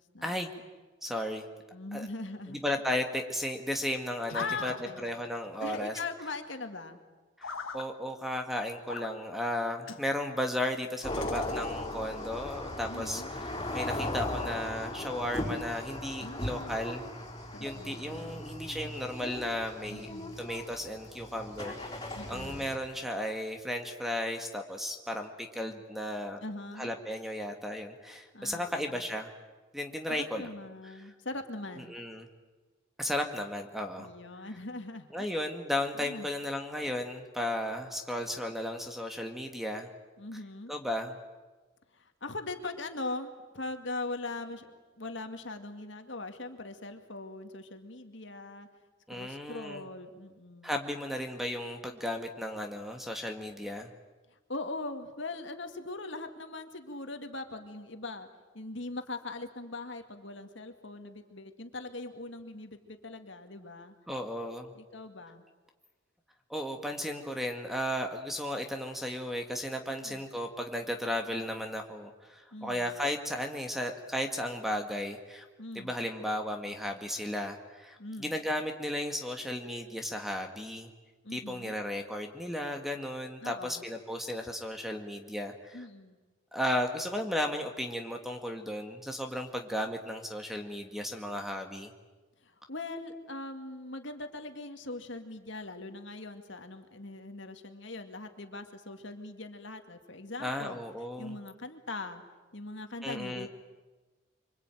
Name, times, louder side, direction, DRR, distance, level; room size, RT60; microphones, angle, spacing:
voice 1, 1.0-1.5 1.9-2.1 2.6-4.7 5.0-5.9 7.4-17.1 17.6-20.1 20.4-21.8 22.3-26.4 26.8-29.3 29.7-30.5 30.9-31.0 31.8-32.3 33.0-34.1 35.1-39.9 40.7-41.2 49.1-49.9 50.6-53.9 64.1-64.7 66.5-75.5 75.7-80.9 81.3-85.8 86.5-91.9 100.4-101.4 103.0-103.5, left 1 dB, ahead, 4 dB, 1.9 m, -35 dB
voice 2, 1.7-2.6 4.3-5.1 5.6-7.0 12.9-13.3 16.2-16.8 17.5-18.4 19.9-20.4 22.1-22.7 26.4-26.9 28.3-29.0 30.1-32.0 34.0-35.4 36.0-36.3 40.2-40.7 41.9-44.7 45.0-48.7 49.1-50.8 54.5-58.3 58.5-63.9 64.7-65.4 69.9-70.2 72.5-72.9 75.6-75.9 78.0-78.4 81.2-81.8 83.4-83.9 85.7-86.2 92.4-100.8 101.2-102.2 102.5-103.5, left 2 dB, 60° left, 6 dB, 2.2 m, -41 dB
sound 1, 4.3-5.5 7.4-7.9 8.9-9.1 9.9-10.1 11.1-12.0, left 4 dB, 80° left, 2.0 m, -43 dB
sound 2, 11.0-22.8, left 1 dB, 20° left, 4.9 m, -38 dB
25.5 x 25.0 x 9.1 m, 1.2 s
head